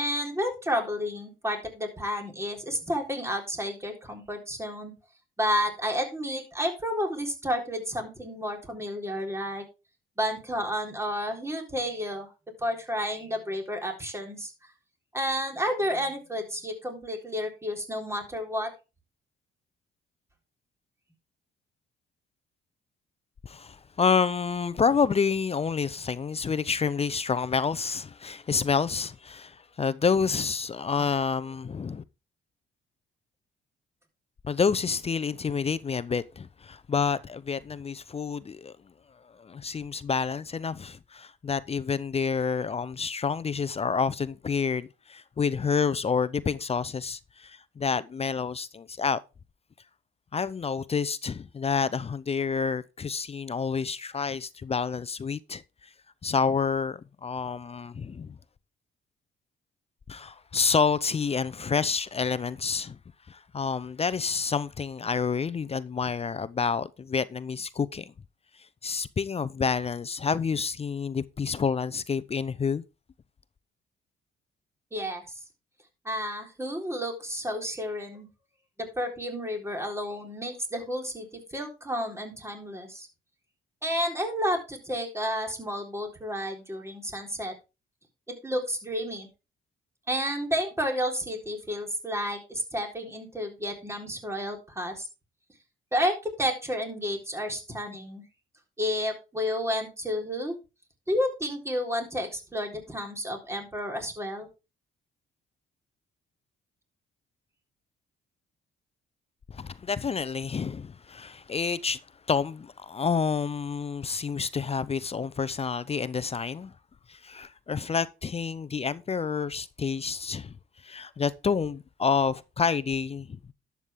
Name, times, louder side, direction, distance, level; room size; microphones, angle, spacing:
voice 1, 0.0-4.9 5.4-9.6 10.2-12.3 12.6-14.5 15.1-18.7 74.9-75.2 76.0-78.3 78.8-83.1 83.8-87.5 88.3-89.3 90.1-95.1 95.9-98.2 98.8-100.6 101.1-104.5, equal, 15° right, 3.8 m, -31 dB
voice 2, 23.4-32.0 34.4-38.7 39.2-49.2 50.3-55.9 56.2-58.4 60.1-63.0 63.3-68.1 68.8-72.8 109.5-112.0 112.3-116.7 117.1-120.5 120.8-123.4, left 5 dB, 30° left, 0.6 m, -28 dB
12.0 x 8.3 x 3.6 m
cardioid pair, 90°, 20 cm